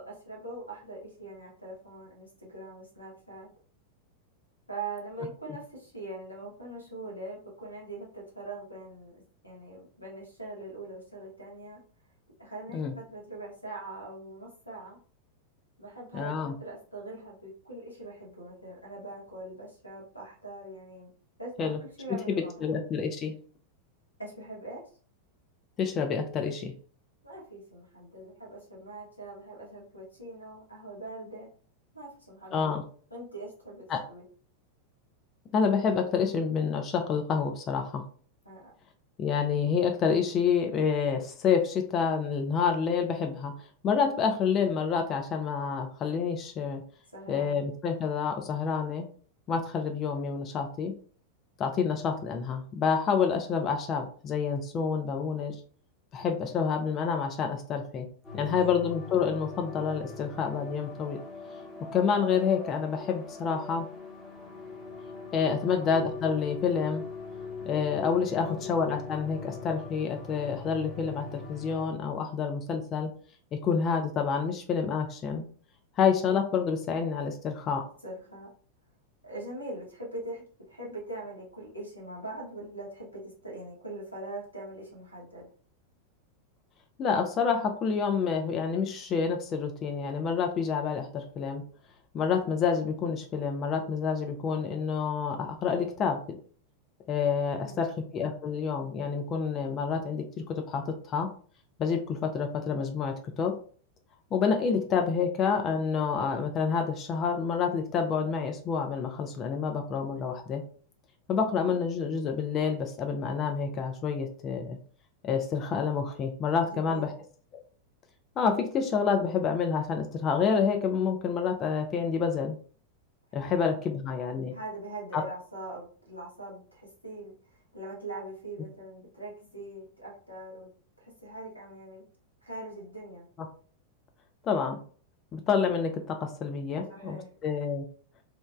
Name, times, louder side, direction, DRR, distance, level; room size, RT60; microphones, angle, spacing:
voice 1, 0.0-3.5 4.7-9.1 9.4-11.8 12.4-12.8 13.1-15.0 15.8-16.3 16.6-21.1 21.4-22.7 24.2-24.8 27.2-31.5 31.9-32.7 33.1-34.2 38.4-38.7 47.1-47.6 58.3-58.8 65.7-65.9 68.3-68.8 78.0-78.5 79.2-85.5 97.6-97.8 116.6-117.1 123.4-123.8 124.5-130.7 131.0-132.1 132.4-133.3 136.9-137.3, right 2 dB, 85° left, -2 dB, 1.1 m, -42 dB
voice 2, 16.1-16.5 21.6-21.8 22.3-23.3 25.8-26.7 32.5-32.8 33.9-34.0 35.5-38.0 39.2-43.5 43.8-46.8 47.3-49.1 49.5-50.9 51.6-55.6 56.1-58.1 58.3-61.2 61.9-63.8 65.3-67.0 67.7-73.1 73.5-75.4 76.0-77.9 87.0-91.6 92.1-96.2 97.1-101.3 101.8-103.6 104.3-110.6 111.3-114.8 115.2-117.1 118.4-122.5 123.3-124.5 125.1-125.2 134.4-134.8 135.3-137.2 137.4-137.9, left 6 dB, 30° left, 4 dB, 0.4 m, -28 dB
sound 1, 58.2-71.9, left 5 dB, ahead, 1.0 m, -42 dB
3.0 x 2.1 x 2.4 m, 0.43 s
figure-of-eight pair, 90°, 0 cm